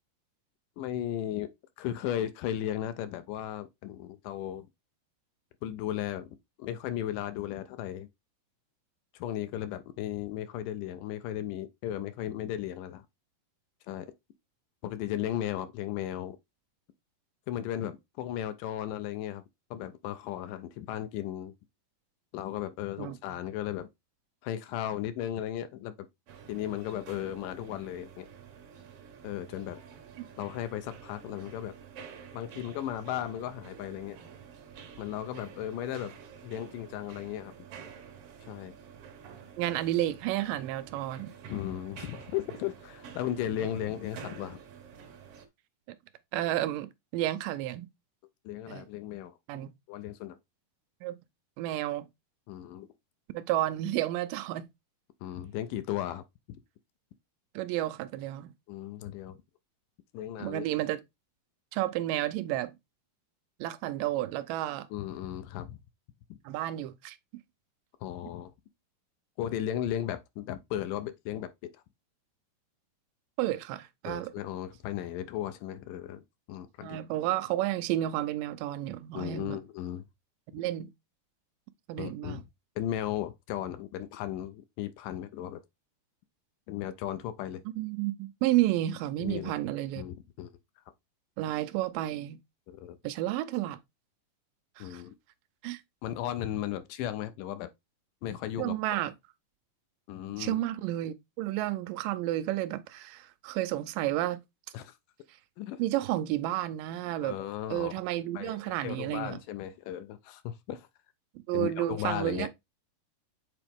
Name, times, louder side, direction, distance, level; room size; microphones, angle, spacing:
voice 1, 0.8-1.5 1.8-4.7 5.6-8.1 9.1-13.0 13.9-14.1 14.8-16.4 17.5-19.4 19.7-21.5 22.3-23.9 24.4-25.9 26.5-28.3 29.2-29.8 30.4-31.7 32.3-34.2 35.0-36.1 36.4-37.5 38.5-38.8 41.5-44.6 48.5-49.3 49.9-50.4 52.5-52.9 55.2-56.2 56.5-56.6 58.7-59.4 60.1-60.7 64.9-65.8 68.0-68.5 69.4-71.7 74.1-76.2 76.5-77.0 79.1-80.0 82.0-82.4 82.8-85.6 86.7-87.6 89.2-89.6 90.0-90.5 92.7-93.0 94.8-95.1 96.0-97.7 98.2-99.0 100.1-100.6 104.7-105.0 105.6-105.8 107.2-107.9 108.3-110.9 111.5-112.5, left 11 dB, 80° left, 2.2 m, -35 dB
sound 1, 26.3-45.5, right 7 dB, 70° right, 1.4 m, -49 dB
voice 2, 39.6-41.3 46.3-47.9 48.7-48.9 49.5-49.7 51.0-51.2 51.6-52.1 53.3-54.7 57.6-58.5 60.4-61.0 61.7-62.8 63.6-64.9 66.5-67.2 73.4-74.3 76.8-79.6 80.5-80.9 81.9-82.4 87.8-90.1 91.4-92.4 93.0-93.8 94.8-95.0 95.6-95.8 98.6-99.1 100.4-104.4 105.8-107.4 107.7-109.4 111.5-112.5, right 14 dB, 85° right, 2.2 m, -31 dB
7.5 x 3.9 x 3.5 m
omnidirectional pair, 3.9 m